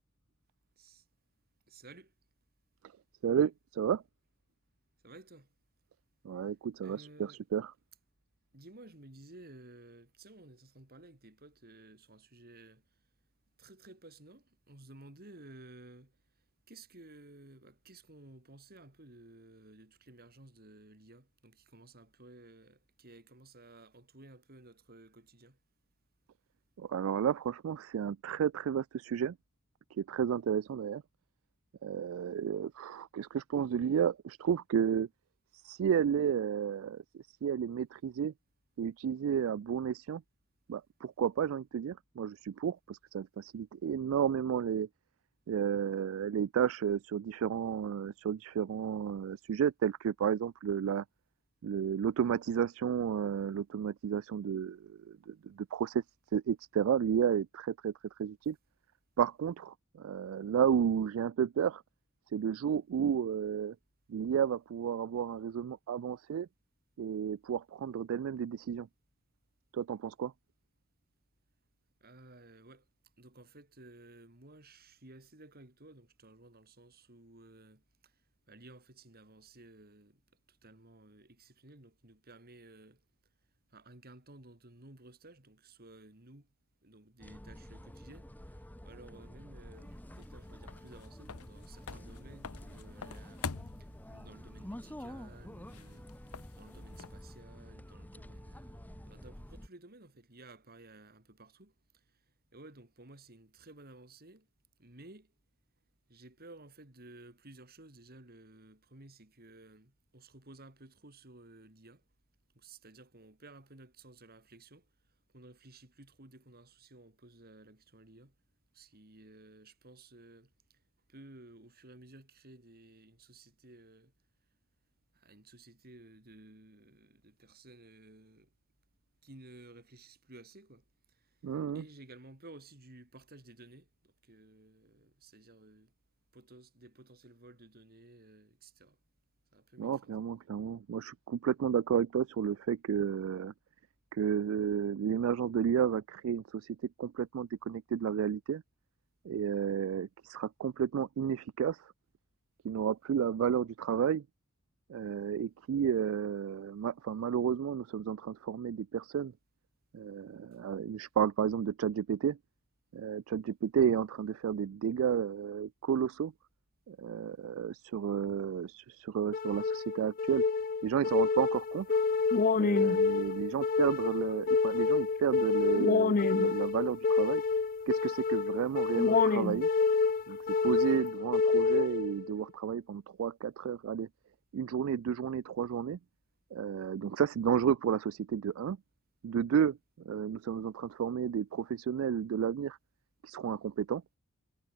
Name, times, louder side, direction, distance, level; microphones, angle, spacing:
voice 1, 1.7-2.1 5.0-5.5 6.8-7.4 8.5-12.8 13.6-16.1 16.7-25.6 72.0-72.8 73.2-77.8 78.5-80.2 80.5-83.0 83.7-86.5 86.8-88.6 88.8-93.5 94.1-96.1 96.6-101.7 102.5-104.5 104.8-105.3 106.1-112.0 112.6-114.9 115.3-118.3 118.7-120.5 121.1-124.1 125.1-128.5 129.2-130.8 131.7-135.9 136.3-139.0 139.5-140.1, right 2 dB, 45° right, 3.7 m, -55 dB
voice 2, 3.2-4.0 6.2-7.7 26.8-29.4 30.0-31.0 31.8-35.1 35.5-38.3 38.8-40.2 40.7-44.9 45.5-51.0 51.6-56.0 56.3-57.9 58.2-58.6 59.2-61.8 62.3-63.8 64.1-66.5 67.0-68.9 69.7-70.3 131.4-131.8 139.8-143.5 144.1-148.6 149.2-151.9 152.6-154.2 154.9-159.3 159.9-162.4 162.9-166.3 166.9-170.4 170.8-172.0 172.6-177.4 177.9-179.7 180.3-180.4 180.6-184.1 184.5-186.0 186.5-188.8 189.2-192.8 193.2-194.0, right 8 dB, 65° right, 0.3 m, -32 dB
sound 1, 87.2-99.7, equal, 10° left, 1.3 m, -49 dB
sound 2, 89.7-97.4, left 5 dB, 80° left, 0.9 m, -47 dB
sound 3, 169.3-182.3, left 4 dB, 40° left, 0.5 m, -28 dB
head